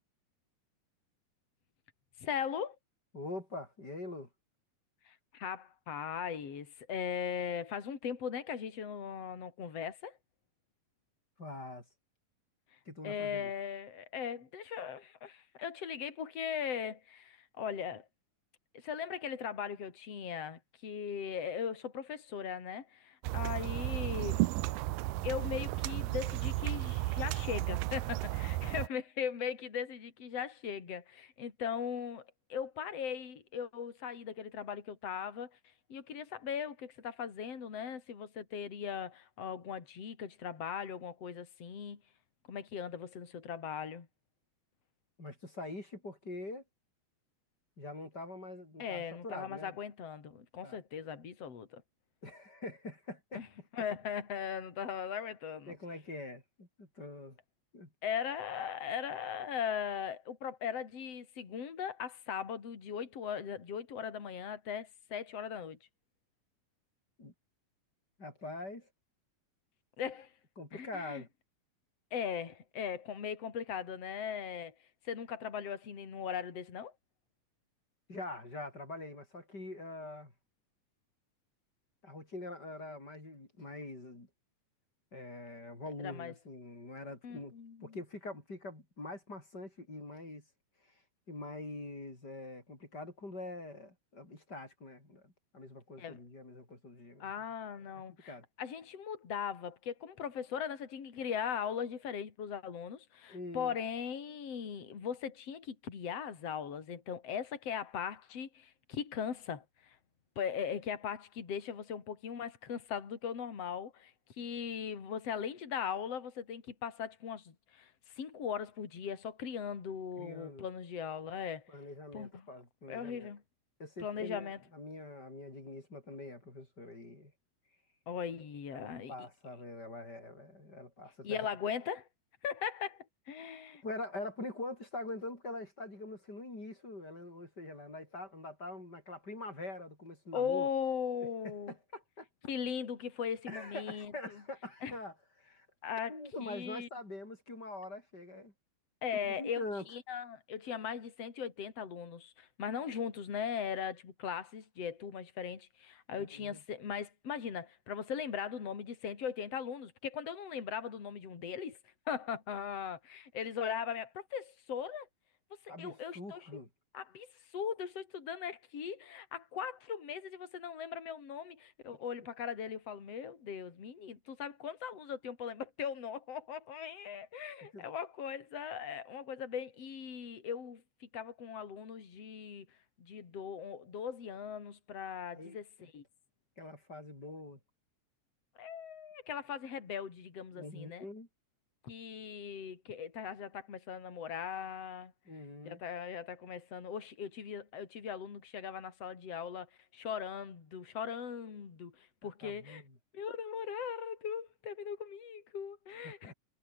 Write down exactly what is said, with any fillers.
Celo, Opa, e aí, Lu? rapaz, é, faz um tempo, né, que a gente não, não conversa. Faz. O que tu vai fazer? É, é, deixa eu, eu te liguei porque, olha, você lembra aquele trabalho que eu tinha, que eu sou professora, né? Aí eu meio que decidi que já chega. Eu meio meio que decidi que já chega. Então, eu parei, eu saí daquele trabalho que eu tava e eu queria saber o que que você tá fazendo, né? Se você teria alguma dica de trabalho, alguma coisa assim. Como é que anda você no seu trabalho? Mas tu saíste porque já não tava mais, não tava É, não tava saturado, mais né? aguentando. Com Tá. certeza, absoluta. Não tava mais E aguentando. como é que é? Eu tô... Era, era, eh, o, pro- era de segunda a sábado, de oito horas, de oito horas da manhã até sete horas da noite. Rapaz, complicado. É, é com- meio complicado, né? Você nunca trabalhou assim nem num horário desse, não? Já, já trabalhei, mas só que ah, a rotina era, era mais, de- mais é, Era volume, mais. assim, não era... não- Hum, porque fica, fica mais maçante e mais e mais é, complicado quando é estático, né? A mesma coisa todo é. dia, a mesma coisa todo dia. Ah, É não. complicado. A gente mudava, porque como professora, né, você tinha que criar aulas diferentes para os alunos, E porém, você tinha que criar as aulas. Então, essa que é a parte que cansa. É, é que é a parte que deixa você um pouquinho mais cansado do que o normal, que você, além de dar aula, você tem que passar, tipo, umas cinco horas por dia só criando criando planos de aula. É, Pô, planejamento, faz é horrível. planejamento. Eu sei porque minha, Planejamento. a minha, a minha digníssima também é professora e ela não Olha, e, passa, velho, ela, é- ela, é- ela passa e ela terrível. aguenta? Era, era por enquanto está aguentando porque ela está, digamos assim, no início, ela, ou seja, ela ainda está, ainda está naquela primavera do começo do namoro. Oh, que lindo que foi esse momento. Mas nós Aqui. sabemos que uma hora chega o É, eu desencanto. tinha, eu tinha mais de cento e oitenta alunos, mas não juntos, né? Era tipo classes de eh, turmas diferentes. Aí eu tinha, Uhum. ce- mas imagina, pra você lembrar do nome de cento e oitenta alunos, porque quando eu não lembrava do nome de um deles, eles olhavam pra minha professora, você, eu, eu estou estu- Absurdo. absurdo, eu estou estudando aqui há quatro meses e você não lembra meu nome. Eu olho pra cara dele e eu falo, meu Deus, menino, tu sabe quantos alunos eu tenho pra lembrar teu nome? É uma coisa, é uma coisa bem. E eu ficava com alunos de, de do, doze anos para Aí, dezesseis. aquela fase boa. Aquela fase rebelde, digamos assim, né? Uhum, Que, que tá- já tá começando a namorar, já uhum. tá, já tá começando. Oxi, eu tive, eu tive aluno que chegava na sala de aula chorando, chorando, porque Acabando. meu namorado terminou comigo.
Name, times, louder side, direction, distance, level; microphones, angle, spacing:
voice 1, 2.2-2.8 5.1-10.2 13.0-18.1 18.7-24.5 25.2-32.2 32.5-35.5 35.9-42.0 42.5-44.1 48.8-51.8 53.3-53.5 53.7-55.8 58.0-65.8 70.0-70.3 70.7-71.2 72.1-74.7 75.0-76.9 86.0-86.3 87.2-88.0 96.0-96.2 97.2-110.0 110.4-121.7 122.1-122.5 122.9-123.4 124.0-124.6 128.1-129.1 131.2-132.1 132.4-133.8 140.3-141.7 142.4-144.4 144.8-144.9 145.8-146.1 146.4-146.9 149.0-149.6 149.9-161.8 162.1-165.1 165.6-166.5 166.9-182.7 183.0-186.0 188.6-191.1 191.8-195.1 195.7-199.7 199.9-202.8 203.1-206.3, left 8 dB, 50° left, 4.0 m, -39 dB
voice 2, 3.1-4.3 11.4-11.9 12.9-13.5 45.2-46.6 47.8-49.8 50.6-50.8 52.2-53.4 55.7-57.4 57.7-57.9 67.2-67.3 68.2-68.9 70.6-71.3 78.1-80.3 82.0-84.3 85.1-87.6 87.8-90.4 90.8-91.0 91.3-97.3 98.3-98.4 103.3-103.7 120.2-120.7 121.7-123.3 123.8-127.3 128.7-131.5 133.8-140.7 141.7-142.3 143.5-145.7 146.1-148.5 149.2-149.9 156.2-156.6 165.7-166.7 171.9-172.0 177.7-177.9 185.3-185.9 186.6-187.6 190.5-191.3 195.3-195.8 202.2-203.0 206.0-206.3, left 2 dB, 30° left, 7.6 m, -44 dB
Orange Field Ambience, 23.2-28.9, right 17 dB, 85° right, 2.3 m, -33 dB
omnidirectional pair, 3.8 m